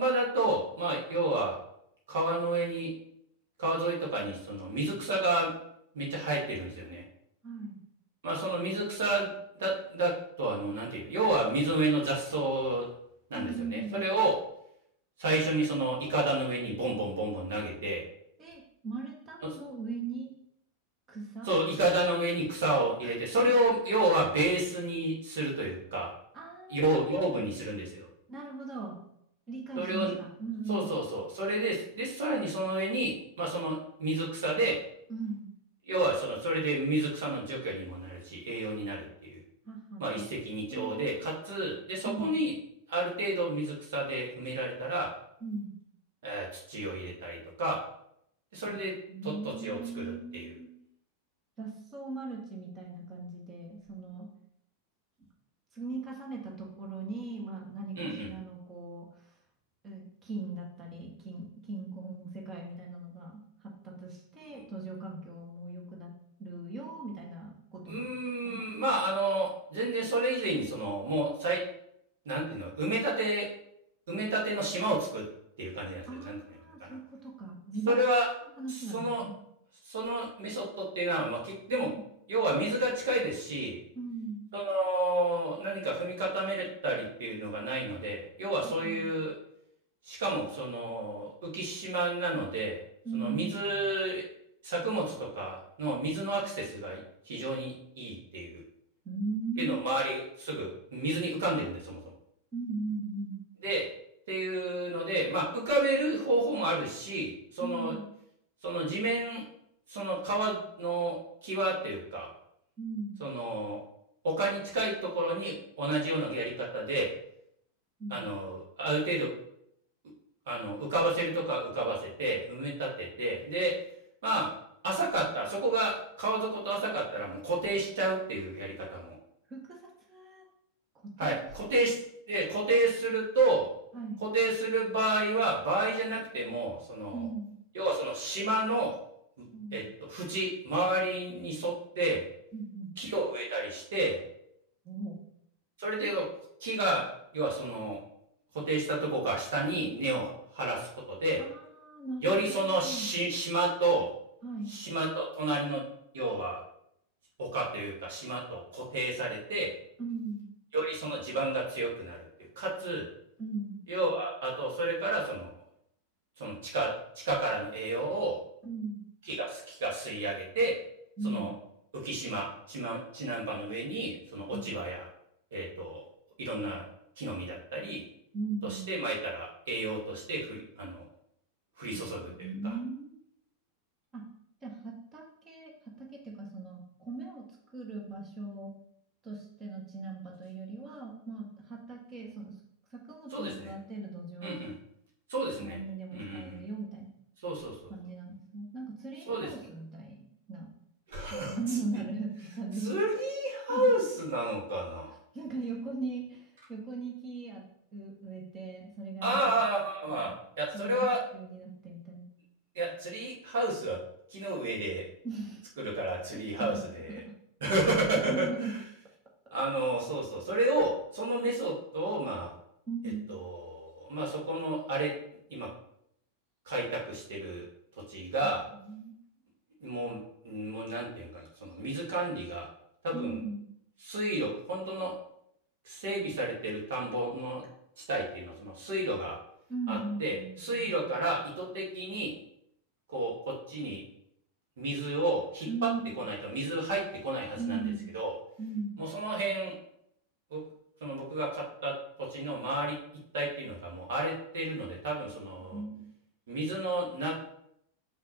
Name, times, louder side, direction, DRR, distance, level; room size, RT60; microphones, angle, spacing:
voice 1, 0.0-1.6 2.1-2.9 3.6-5.5 5.9-7.0 8.2-9.3 9.5-10.1 10.4-12.8 13.3-14.4 15.2-18.0 19.4-19.5 21.4-26.1 26.7-28.1 29.7-30.1 30.7-34.7 35.9-39.4 40.0-42.5 42.9-45.1 46.2-47.8 48.5-48.9 49.2-50.5 57.9-58.3 64.5-64.6 67.9-71.6 72.2-73.4 74.1-75.2 75.6-76.4 76.8-77.0 77.8-78.2 78.7-79.2 79.8-81.9 82.3-83.8 84.5-89.3 90.0-92.8 93.1-94.2 94.6-97.0 97.3-98.6 99.6-102.0 103.6-103.9 104.3-107.9 108.6-109.4 109.9-111.1 111.4-112.3 113.2-113.8 114.2-117.1 118.1-119.3 120.5-123.7 124.2-124.5 124.8-129.1 131.2-132.0 132.3-133.7 134.2-137.3 137.7-138.9 139.7-142.2 143.0-144.2 145.8-146.2 146.6-147.0 147.3-148.0 148.7-151.4 152.2-154.1 154.7-155.8 156.1-156.6 157.4-159.7 160.7-162.2 162.5-163.0 163.9-165.5 166.4-166.9 167.2-168.4 169.2-170.7 171.2-171.5 172.0-175.0 175.5-176.0 176.4-176.8 177.2-178.0 178.7-181.0 181.8-182.5 193.3-193.7 194.4-194.7 195.3-195.8 196.1-196.6 197.4-197.9 199.3-199.5 201.1-201.5 202.8-205.1 209.2-210.3 210.6-211.2 212.7-214.0 214.3-215.0 215.8-217.2 217.6-218.8 219.5-222.5 223.3-225.1 225.5-225.7 226.6-227.6 228.1-228.6 229.8-230.2 230.4-232.7 233.0-233.3 234.0-235.1 235.8-237.6 238.1-239.4 239.9-242.3 243.1-243.3 243.7-244.0 244.8-245.7 246.2-247.8 248.1-248.3 249.0-249.7 250.5-250.6 251.0-251.9 252.3-252.9 253.3-255.8 256.5-257.3, right 2 dB, 60° right, -2 dB, 1.7 m, -31 dB
voice 2, 7.4-7.8 13.3-14.0 18.4-20.3 21.1-21.5 23.0-23.1 23.4-23.5 26.3-27.0 27.3-27.4 28.3-29.0 29.5-30.9 35.1-35.5 39.6-40.2 40.7-41.1 42.0-42.2 45.4-45.7 48.7-50.7 51.6-54.3 55.7-59.0 59.8-63.4 63.8-66.1 66.4-68.1 68.4-68.7 76.1-78.0 78.6-79.3 81.7-82.0 83.9-84.4 88.6-89.1 93.0-93.5 99.0-100.0 102.5-103.4 107.6-108.1 112.8-113.2 118.0-118.2 129.5-130.4 131.0-131.9 133.9-134.2 137.1-137.6 139.5-139.9 142.5-142.9 144.8-145.2 151.4-153.1 154.4-154.7 160.0-160.5 163.4-163.8 168.6-169.0 171.2-171.5 174.5-174.7 178.3-179.0 181.9-183.2 184.1-184.2 184.6-187.5 187.7-188.7 189.2-192.5 192.9-194.7 195.6-197.1 197.9-200.7 201.3-202.9 203.7-203.8 205.3-207.6 207.9-209.6 210.1-210.3 210.7-211.0 211.3-212.2 215.2-215.6 216.3-216.8 218.1-218.7 222.9-223.3 228.4-229.2 233.1-233.7 239.7-241.1 245.7-246.2 247.6-248.1 248.6-249.0 255.7-256.0, right 4 dB, 25° right, -1 dB, 1.8 m, -39 dB
6.5 x 5.9 x 3.0 m, 0.73 s
figure-of-eight pair, 90°, 0 cm